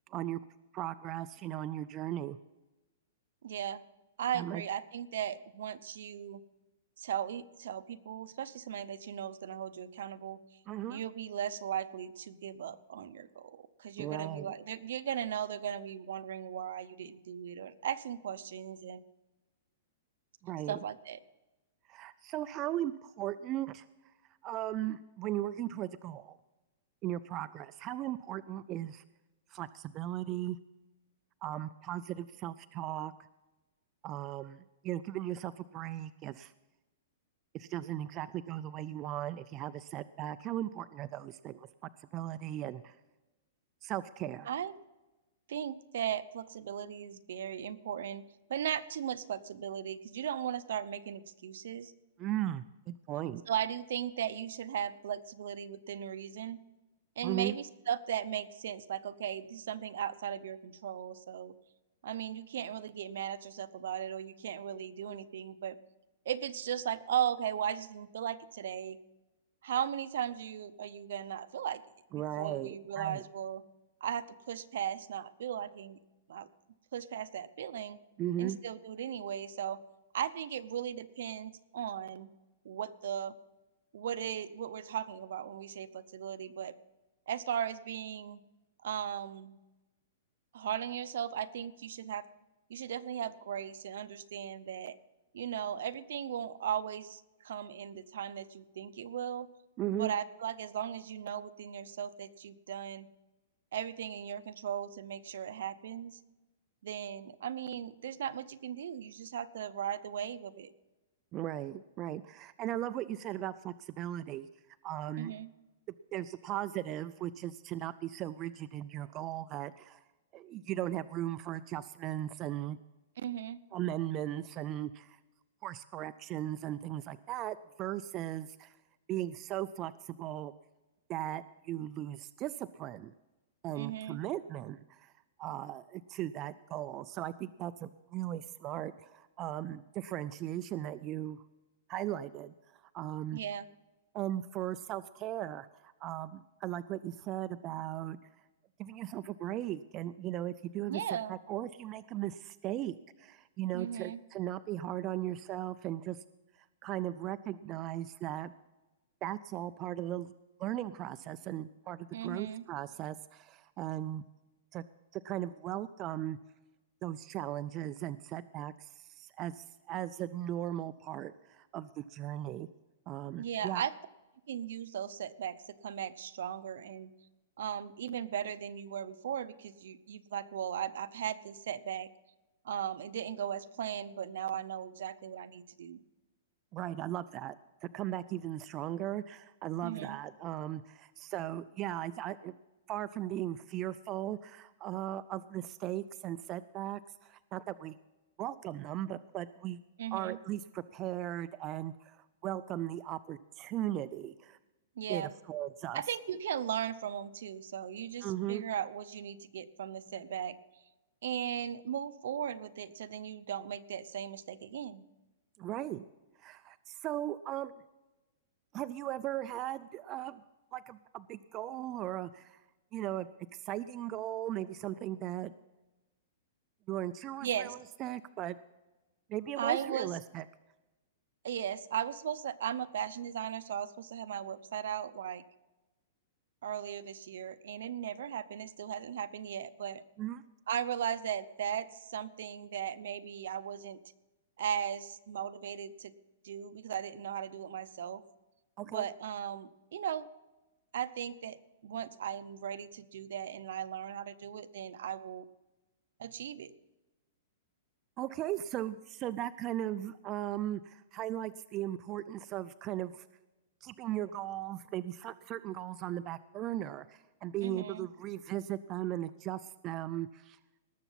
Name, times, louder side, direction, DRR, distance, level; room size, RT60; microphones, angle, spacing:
voice 1, 0.1-0.4 0.7-2.4 4.3-4.6 10.7-11.0 14.0-14.5 20.4-20.8 21.9-23.8 24.4-26.4 27.0-29.0 29.5-30.6 31.4-33.1 34.0-36.5 37.5-41.7 42.1-43.0 43.8-44.5 52.2-53.4 57.2-57.5 72.1-73.2 78.2-78.6 99.8-100.1 111.3-114.5 114.8-115.3 116.1-120.0 120.3-122.8 123.7-125.2 125.6-128.7 129.1-130.5 131.1-133.1 133.6-135.1 135.4-141.4 141.9-143.4 144.1-148.2 148.8-151.0 151.3-156.2 156.8-158.5 159.2-160.3 160.6-164.2 164.7-164.8 165.1-166.4 167.0-172.7 173.1-173.9 186.7-187.5 187.8-192.5 192.9-198.0 198.4-199.8 200.1-204.6 205.1-206.0 208.2-208.6 215.6-216.1 216.4-217.7 218.7-220.4 220.7-222.6 222.9-225.5 226.9-228.6 229.3-230.5 240.2-240.4 248.8-249.0 258.2-263.2 263.8-270.6, right 13 dB, 25° right, 13 dB, 0.3 m, -37 dB
voice 2, 3.4-3.8 4.2-6.4 7.0-10.4 10.9-19.0 20.7-21.2 44.5-44.7 45.5-48.2 48.5-51.9 53.5-56.6 57.2-61.5 62.0-65.8 66.3-69.0 69.6-71.8 72.2-73.6 74.0-76.0 76.3-76.5 76.9-78.0 78.4-79.8 80.1-82.3 82.6-83.3 83.9-86.7 87.3-88.4 88.8-89.6 90.5-92.3 92.7-95.0 95.3-99.5 99.9-103.1 103.7-106.2 106.8-110.7 115.2-115.5 123.2-123.6 133.7-134.2 143.3-143.7 150.9-151.4 153.7-154.2 162.1-162.6 173.4-173.9 174.5-177.1 177.6-182.1 182.6-186.0 189.8-190.2 200.0-200.4 205.0-205.3 205.9-210.6 211.2-215.0 227.4-227.7 229.6-230.1 231.4-235.4 236.6-240.0 240.7-244.0 244.6-246.1 246.4-248.2 248.8-250.3 250.9-251.6 251.8-255.5 256.2-256.7 267.6-268.1, right 9 dB, 70° right, 13 dB, 0.7 m, -37 dB
19.0 x 7.1 x 5.7 m, 1.1 s
hypercardioid pair, 165°, 0 cm